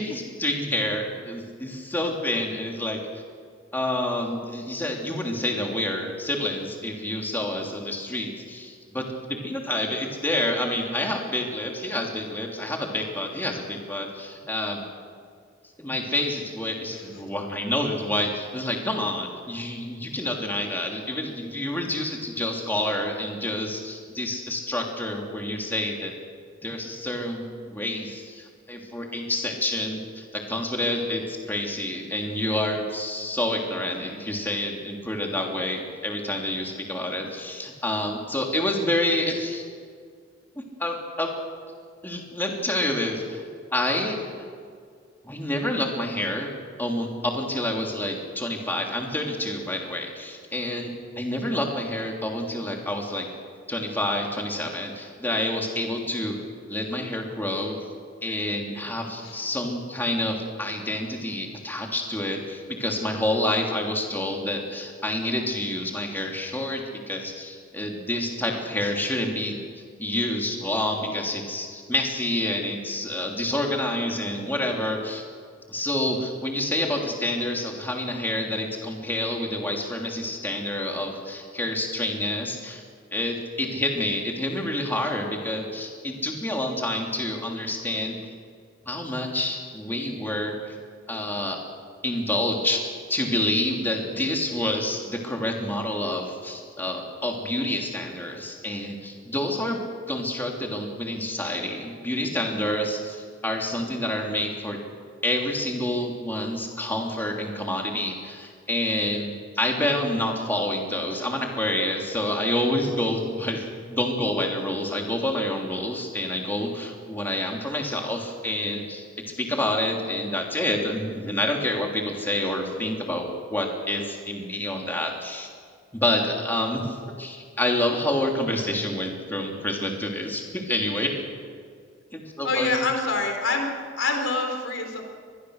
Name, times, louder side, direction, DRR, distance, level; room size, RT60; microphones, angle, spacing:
voice 1, 0.0-3.0 3.7-14.8 15.8-26.1 26.6-39.6 40.6-41.3 42.0-44.5 45.2-46.5 46.8-53.3 53.7-56.4 56.7-57.8 58.2-69.6 70.0-75.2 75.7-82.8 83.1-88.2 88.8-90.7 91.1-91.6 92.0-99.8 100.1-104.8 105.2-119.0 119.4-125.5 125.9-131.1 132.1-132.7, left 1 dB, 10° left, 0 dB, 3.1 m, -28 dB
voice 2, 132.4-135.0, left 3 dB, 80° left, 3 dB, 4.2 m, -26 dB
24.5 x 21.0 x 6.6 m, 2.1 s
head